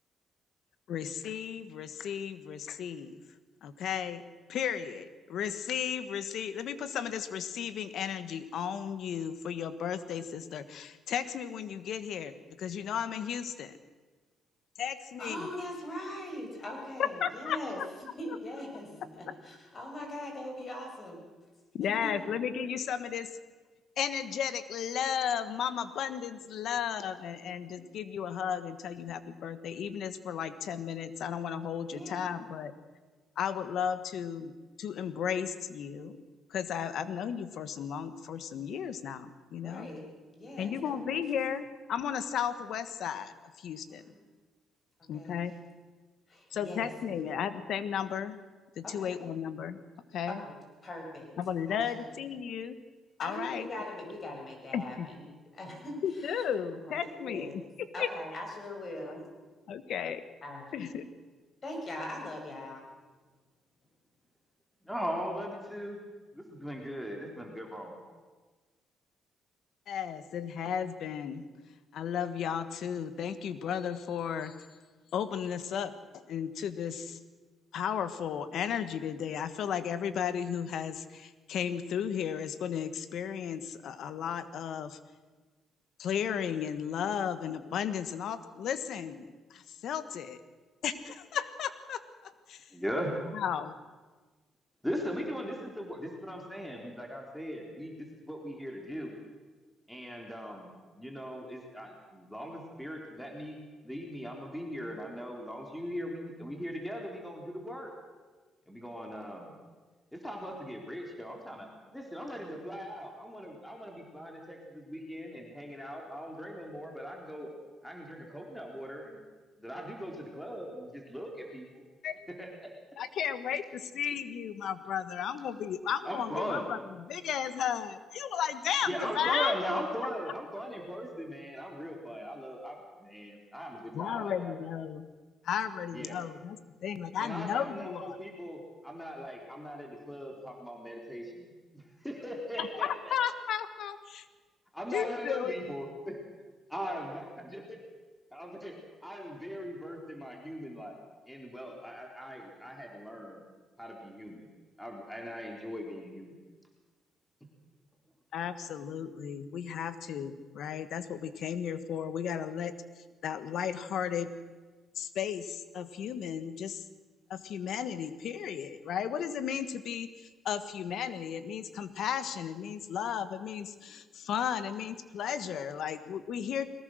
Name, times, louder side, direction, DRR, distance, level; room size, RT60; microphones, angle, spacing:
voice 1, 0.9-3.2 3.6-4.2 4.5-13.8 14.8-15.5 17.0-17.9 19.3-19.4 21.7-23.3 24.0-32.7 33.4-34.5 34.8-36.2 36.5-39.9 40.6-44.0 45.1-45.5 46.5-48.4 48.8-49.8 50.1-50.4 51.4-52.8 53.2-53.7 54.7-55.1 56.0-57.5 57.8-58.1 59.7-60.2 60.7-61.0 69.9-71.4 71.9-74.5 75.1-77.2 77.7-85.0 86.0-90.4 90.8-92.6 93.3-93.7 122.0-122.3 123.0-129.5 133.9-135.1 135.4-138.2 142.6-144.3 144.9-145.6 158.3-162.7 163.2-164.3 164.9-166.8 167.3-176.7, left 8 dB, 70° left, 12 dB, 1.4 m, -34 dB
voice 2, 15.2-17.8 18.2-21.2 21.8-22.3 27.7-27.9 31.9-32.3 39.6-40.0 40.3-41.0 44.1-44.2 45.1-45.3 46.3-47.2 48.8-49.2 50.3-50.5 50.8-51.3 51.7-52.1 53.2-55.3 55.5-57.5 57.9-59.2 60.4-60.7 61.6-62.8, left 1 dB, 40° left, 1 dB, 6.7 m, -41 dB
voice 3, 64.8-66.0 66.3-68.0 92.7-93.2 94.8-99.1 99.9-100.7 100.9-103.6 103.8-107.9 108.7-109.5 110.1-117.5 117.8-119.2 119.6-121.8 122.3-122.7 126.0-126.7 128.9-134.6 135.9-136.2 137.2-143.1 144.7-146.2 146.7-147.8 148.3-151.0 151.3-153.4 153.8-154.5 154.8-156.3, equal, 5° left, 0 dB, 3.7 m, -39 dB
22.0 x 19.0 x 6.4 m, 1.4 s
cardioid pair, 90°, 0 cm